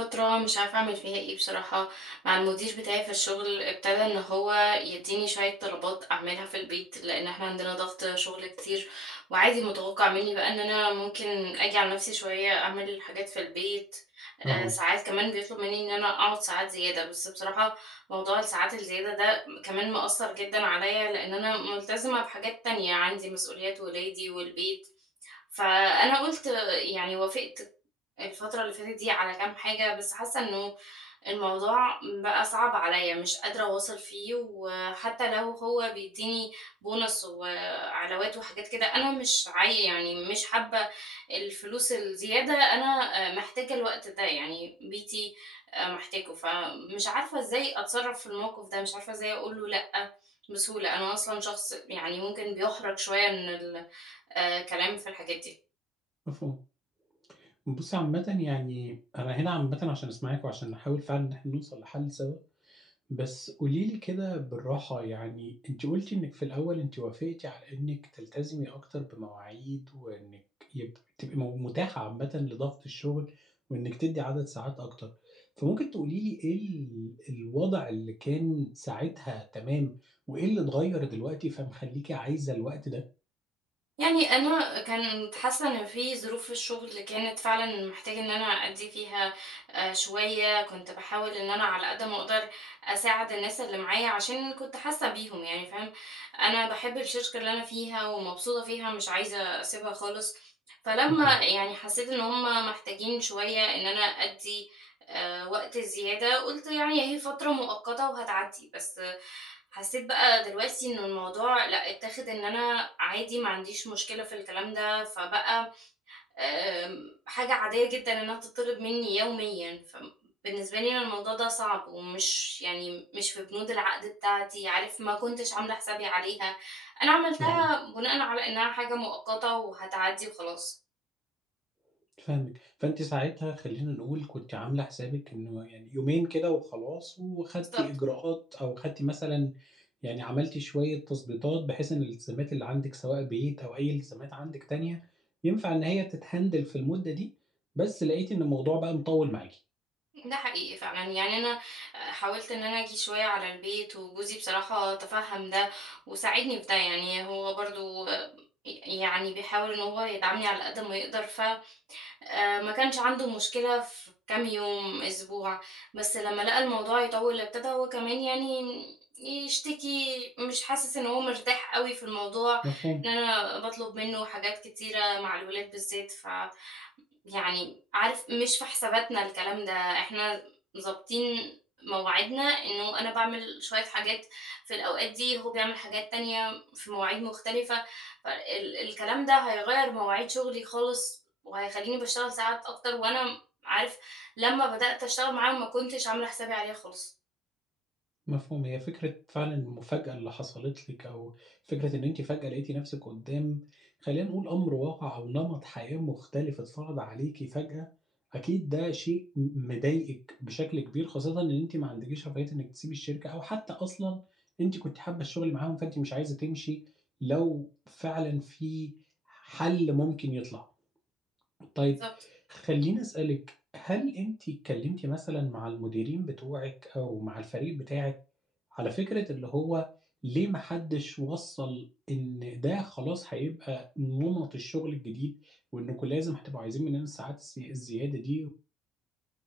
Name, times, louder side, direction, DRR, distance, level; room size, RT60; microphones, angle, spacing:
voice 1, 0.0-13.8 14.2-24.7 25.2-27.6 28.2-50.0 50.5-55.5 84.0-100.5 100.8-108.5 108.7-120.1 120.4-130.7 137.7-137.8 150.2-158.2 158.6-168.9 169.2-176.9 177.2-180.4 180.7-181.5 181.8-191.1 191.4-193.3 193.6-197.1, right 1 dB, 85° right, -6 dB, 1.0 m, -30 dB
voice 2, 57.4-62.4 62.7-70.4 70.7-70.9 71.2-79.9 80.3-83.0 101.2-101.3 127.4-127.6 132.2-145.0 145.4-147.3 147.8-149.6 172.6-173.0 198.3-207.9 208.3-214.2 214.6-216.8 217.2-218.9 219.3-220.6 221.8-223.4 223.7-228.1 228.7-229.9 230.2-238.5, equal, 10° right, -1 dB, 0.7 m, -33 dB
2.9 x 2.1 x 2.4 m, 0.32 s
hypercardioid pair, 70°, 0 cm